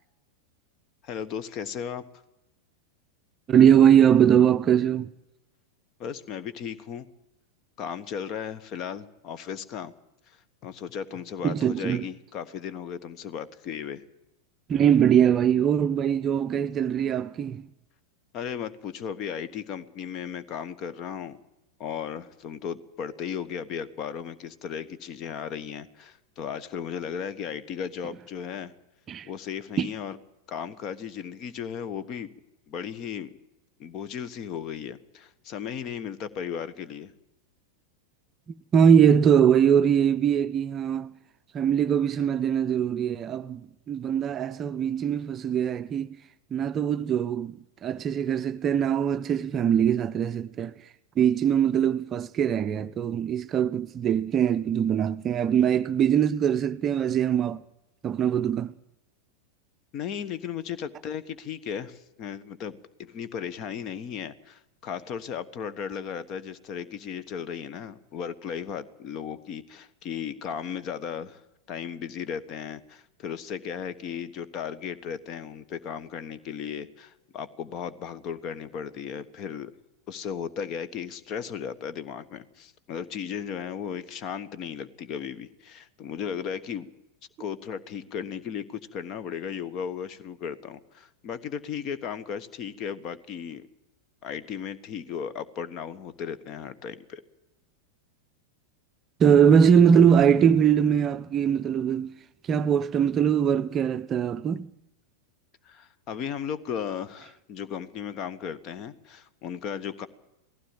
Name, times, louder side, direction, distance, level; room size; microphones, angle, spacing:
voice 1, 1.0-2.0 6.0-7.1 7.8-9.9 10.3-10.4 10.6-14.0 18.3-21.4 21.8-28.7 29.2-30.2 30.5-32.3 32.7-33.3 33.8-37.1 59.9-71.4 71.7-79.7 80.1-86.9 87.4-93.7 94.2-97.2 105.6-110.1, left 7 dB, 35° left, 1.3 m, -35 dB
voice 2, 3.5-5.1 11.4-12.0 14.7-17.7 29.1-29.3 29.8-29.9 38.7-41.1 41.5-43.6 43.9-46.2 46.5-50.7 51.2-57.6 58.0-58.7 99.2-102.1 102.5-104.7, right 8 dB, 25° right, 0.6 m, -22 dB
18.5 x 16.0 x 9.0 m
figure-of-eight pair, 90°, 0 cm